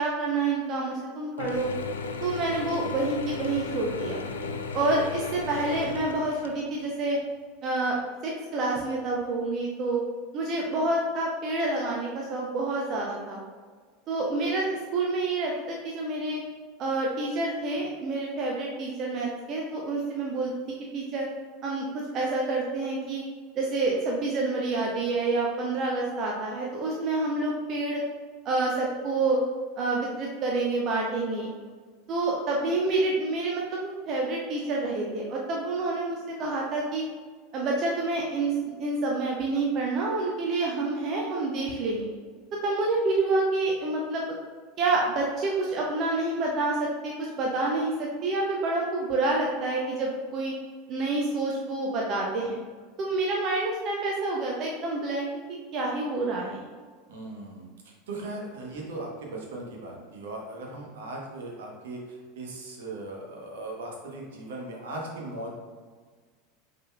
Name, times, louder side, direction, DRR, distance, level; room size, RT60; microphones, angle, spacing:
voice 1, 0.0-1.7 2.2-4.2 4.7-7.2 7.6-10.0 10.3-13.4 14.1-16.4 16.8-20.5 20.9-21.3 21.6-23.2 23.6-28.0 28.4-29.4 29.8-31.5 32.1-37.0 37.5-42.1 42.6-44.3 44.8-50.5 50.9-52.6 53.0-55.3 55.7-56.7, right 2 dB, 40° right, -2 dB, 0.6 m, -28 dB
Mechanisms / Drill, 1.4-6.9, left 4 dB, 75° left, 0.3 m, -35 dB
voice 2, 57.1-65.5, right 2 dB, 65° right, -1 dB, 1.0 m, -38 dB
5.2 x 3.9 x 2.3 m, 1.5 s
figure-of-eight pair, 80°, 0 cm